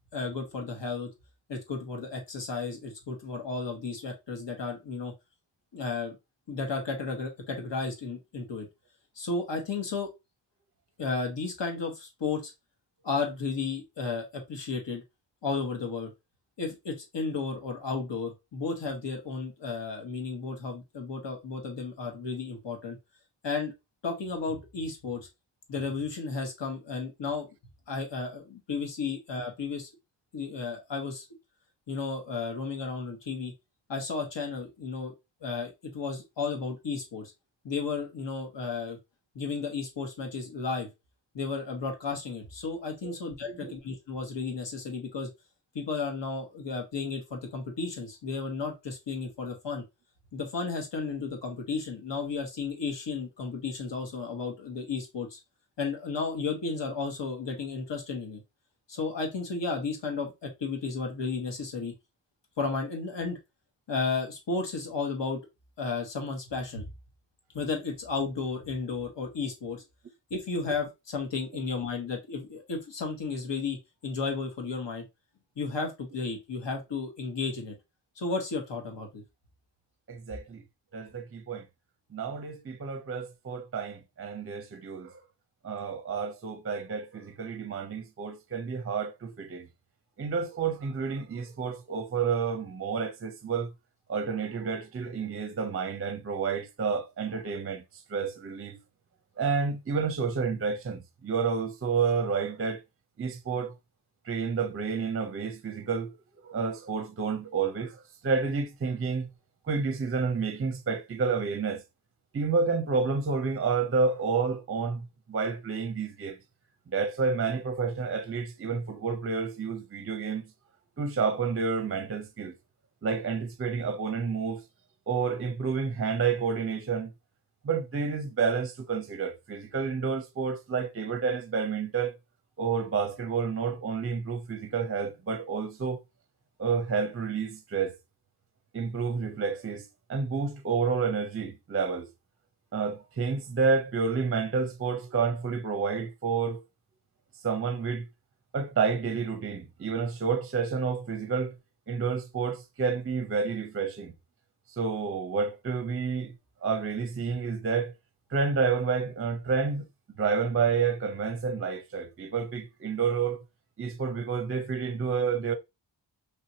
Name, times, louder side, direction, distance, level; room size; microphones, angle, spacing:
voice 1, 0.1-1.1 1.5-5.1 5.7-6.2 6.5-8.7 9.2-10.1 11.0-12.5 13.0-15.0 15.4-16.1 16.6-23.0 23.4-23.7 24.0-25.3 25.7-27.5 27.9-29.9 30.3-31.3 31.9-33.5 33.9-35.1 35.4-37.3 37.6-39.0 39.3-40.9 41.3-45.3 45.7-49.8 50.3-55.4 55.8-58.4 58.9-61.9 62.6-63.4 63.9-65.4 65.8-66.9 67.5-69.8 70.3-73.8 74.0-75.0 75.6-77.7 78.2-79.2, left 4 dB, 65° left, 1.4 m, -33 dB
voice 2, 80.1-80.6 80.9-81.6 82.1-85.2 85.6-89.7 90.2-93.7 94.1-98.8 99.4-102.8 103.2-103.7 104.3-106.1 106.4-109.3 109.7-111.8 112.3-116.4 116.9-120.5 121.0-122.6 123.0-124.6 125.1-127.1 127.6-132.2 132.6-136.0 136.6-138.0 138.7-142.1 142.7-146.6 147.4-148.1 148.5-151.5 151.9-154.1 154.7-156.3 156.6-157.9 158.3-159.9 160.2-163.4 163.8-165.5, right 5 dB, 30° right, 0.5 m, -29 dB
3.4 x 2.8 x 2.7 m
cardioid pair, 55°, 46 cm